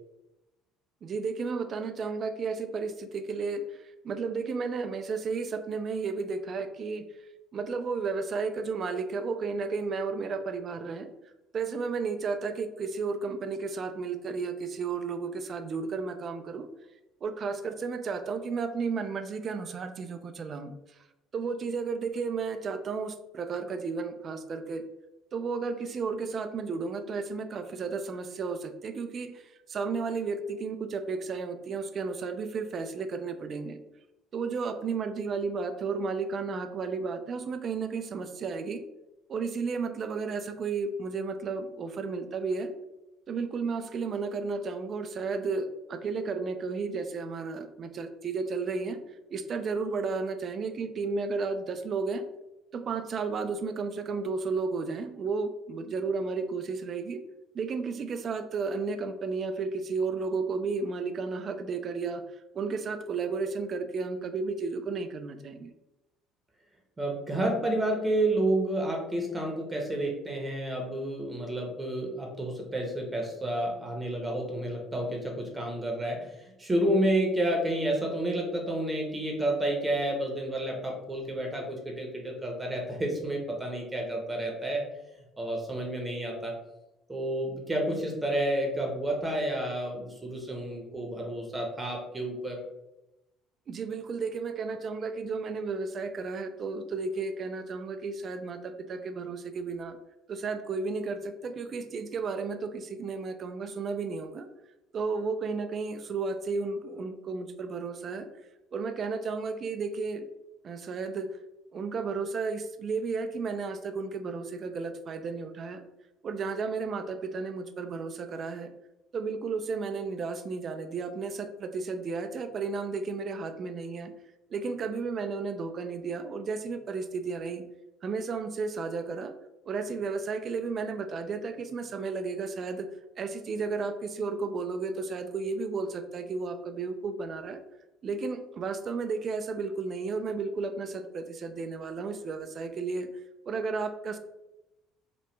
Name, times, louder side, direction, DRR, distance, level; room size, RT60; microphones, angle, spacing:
voice 1, 1.0-7.1 7.5-11.1 11.5-16.7 17.2-20.7 21.3-24.8 25.3-33.8 34.3-38.8 39.3-42.7 43.3-49.0 49.3-52.2 52.7-57.2 57.5-62.2 62.5-65.7 93.7-100.0 100.3-104.5 104.9-108.3 108.7-110.3 110.6-111.4 111.7-115.8 116.2-118.7 119.1-124.1 124.5-127.6 128.0-129.3 129.7-132.9 133.2-137.6 138.0-143.1 143.5-144.2, right 4 dB, 50° right, 8 dB, 0.3 m, -33 dB
voice 2, 67.0-84.8 85.4-86.5 87.1-92.6, right 1 dB, 20° right, 0 dB, 0.8 m, -30 dB
2.9 x 2.1 x 3.2 m, 0.95 s
hypercardioid pair, 70°, 0 cm